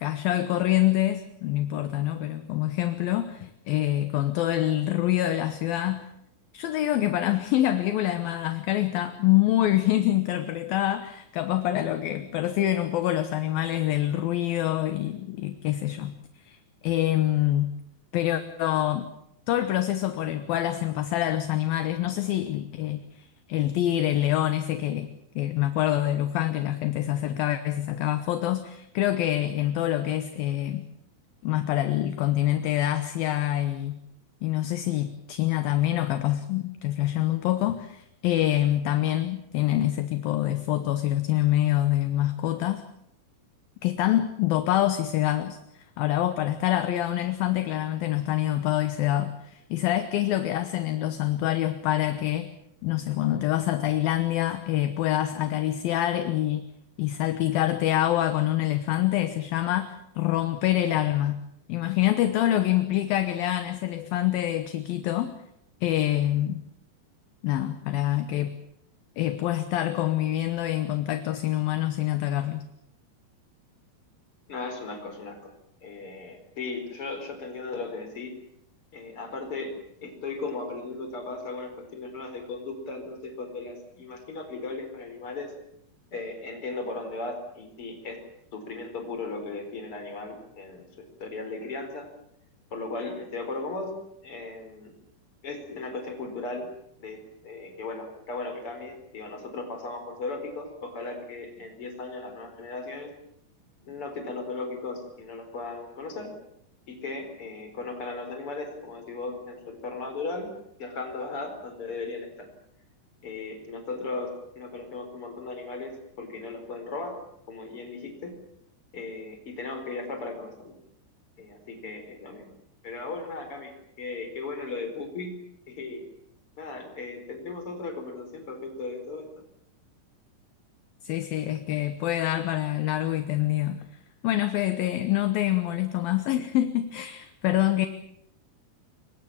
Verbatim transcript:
Callao y Corrientes, no importa, ¿no? Pero como ejemplo, eh, con todo el ruido de la ciudad. Yo te digo que para mí la película de Madagascar está muy bien interpretada, capaz para lo que perciben un poco los animales del ruido y, y qué sé yo. Em, pero todo el proceso por el cual hacen pasar a los animales, no sé si eh, el tigre, el león, ese que, que me acuerdo de Luján, que la gente se acercaba y se sacaba fotos, creo que en todo lo que es eh, más para el continente de Asia y, y no sé si China también, o capaz estoy flasheando un poco, eh, también tienen ese tipo de fotos y los tienen medio de mascotas, que están dopados y sedados. Ahora vos, para estar arriba de un elefante, claramente no está ni dopado y sedado. ¿Y sabés qué es lo que hacen en los santuarios para que, no sé, cuando te vas a Tailandia eh, puedas acariciar y, y salpicarte agua con un elefante? Se llama romper el alma. Imagínate todo lo que implica que le hagan a ese elefante de chiquito, eh, nada, para que eh, pueda estar conviviendo y en contacto sin humanos sin atacarlos. No, es un asco, es un asco. Eh, sí, yo, yo te entiendo lo que decís. Eh, aparte, estoy como aprendiendo capaz algunas cuestiones nuevas de conducta, entonces cuando las imagino aplicables con animales, eh, entiendo por dónde vas, y sí, es sufrimiento puro lo que tiene el animal en su historial de crianza, por lo cual estoy de acuerdo con vos. Eh, es una cuestión cultural de, de que, bueno, está bueno que cambie. Digo, nosotros pasamos por zoológicos, ojalá que en diez años las nuevas generaciones no que los zoológicos y no los puedan conocer, y que eh, conozcan a los animales, como decís vos, en su entorno natural, viajando a donde deberían estar. Eh, nosotros no conocemos un montón de animales porque no los pueden robar, como bien dijiste, eh, y tenemos que viajar para conocerlos. Eh, así que es lo mismo. Pero bueno, nada, Cami, qué, qué bueno lo de Pupi. Eh, nada, eh, tendremos otra conversación respecto de todo esto. Sí, sí, es que puede dar para largo y tendido. Bueno, Fede, te- no te molesto más. Perdón que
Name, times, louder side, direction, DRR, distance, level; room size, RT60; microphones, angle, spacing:
voice 1, 0.0-6.1 6.5-16.1 16.5-16.6 16.8-17.7 18.1-19.1 19.5-25.1 25.4-30.9 31.4-34.0 34.4-42.8 43.8-45.6 46.0-52.5 52.8-56.6 57.0-61.4 61.7-65.3 65.8-66.6 67.4-68.5 69.2-72.7 131.0-133.8 134.2-137.9, left 13 dB, 70° left, 10 dB, 2.5 m, -26 dB
voice 2, 74.5-75.5 75.8-78.4 78.9-85.5 86.1-88.2 88.5-92.1 92.7-94.9 95.4-96.7 97.0-103.1 103.8-106.3 106.9-112.5 113.2-117.2 117.5-118.3 118.9-120.7 121.4-122.5 122.8-125.3 125.7-126.1 126.6-129.3, left 3 dB, 30° left, 6 dB, 5.2 m, -36 dB
26.0 x 23.5 x 7.3 m, 0.78 s
omnidirectional pair, 5.0 m